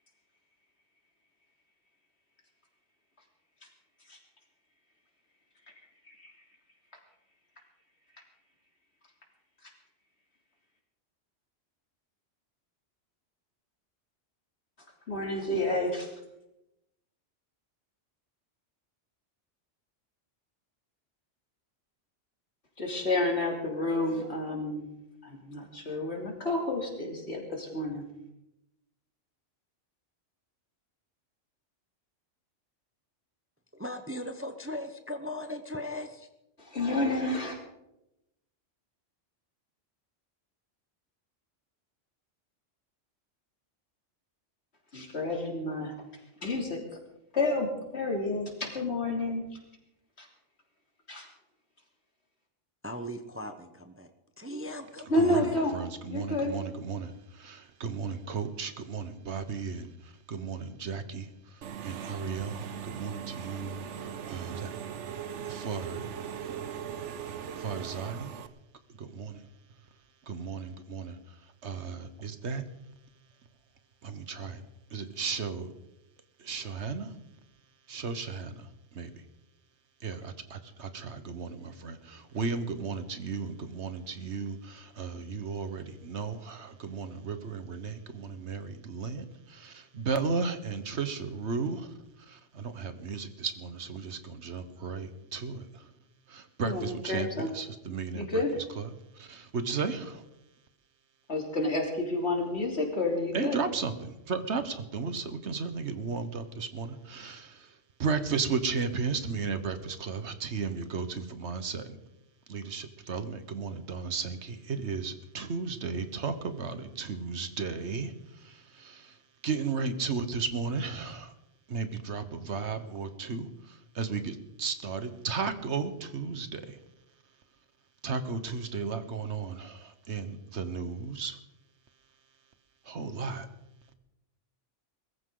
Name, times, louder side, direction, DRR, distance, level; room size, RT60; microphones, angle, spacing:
voice 1, 15.1-16.1 22.8-24.8 25.2-28.0 36.6-37.6 44.9-45.9 46.4-46.8 47.3-47.7 47.9-49.4 50.2-50.3 51.1-51.3 55.1-55.7 56.1-56.6 96.6-97.5 98.1-98.5 101.3-103.6, left 2 dB, 65° left, 1 dB, 3.3 m, -30 dB
voice 2, 33.7-36.3 52.8-54.1 54.4-55.6, left 1 dB, 10° right, 7 dB, 0.8 m, -38 dB
voice 3, 55.2-64.7 65.5-66.1 67.6-68.4 69.0-69.5 70.3-72.6 74.0-74.6 74.9-75.7 76.4-77.1 77.9-79.2 80.0-95.9 96.3-100.2 103.3-112.0 112.5-121.3 121.7-126.8 128.0-131.4 132.8-133.5, right 5 dB, 70° right, 10 dB, 1.4 m, -35 dB
Engine / Mechanisms, 61.6-68.5, right 8 dB, 85° right, 1.1 m, -39 dB
22.0 x 14.5 x 3.9 m, 0.88 s
omnidirectional pair, 1.2 m